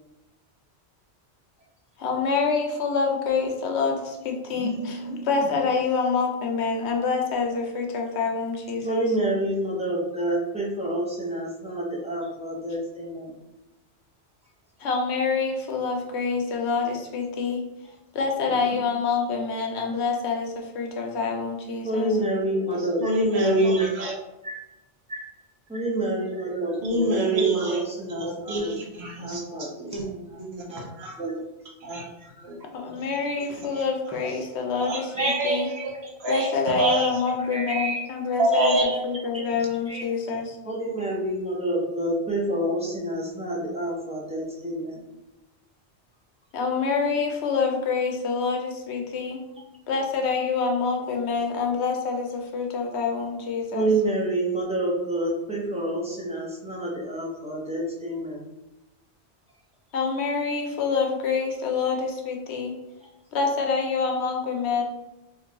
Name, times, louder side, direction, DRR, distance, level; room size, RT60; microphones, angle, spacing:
voice 1, 2.0-9.1 14.8-17.6 18.1-22.1 32.7-35.7 36.3-38.7 39.0-40.6 46.5-49.4 49.9-53.9 59.9-62.7 63.3-64.8, left 5 dB, 80° left, 2 dB, 0.9 m, -26 dB
voice 2, 4.5-5.5 8.8-13.3 18.7-18.8 21.8-23.1 23.6-23.9 24.4-24.6 25.1-25.3 25.7-28.8 29.2-30.3 32.0-32.1 32.4-32.5 34.9-35.5 35.8-35.9 36.9-37.1 37.5-38.1 38.7-39.0 39.3-39.5 39.9-40.0 40.6-45.0 49.6-49.7 53.7-58.5, right 1 dB, 10° right, -3 dB, 0.5 m, -29 dB
voice 3, 22.7-24.1 26.8-27.8 28.1-30.1 30.4-31.4 31.8-32.6 32.9-33.1 33.4-34.4 34.8-35.7 36.2-37.2 38.4-38.8, right 1 dB, 75° right, -1 dB, 1.1 m, -26 dB
2.9 x 2.2 x 3.8 m, 0.97 s
omnidirectional pair, 1.1 m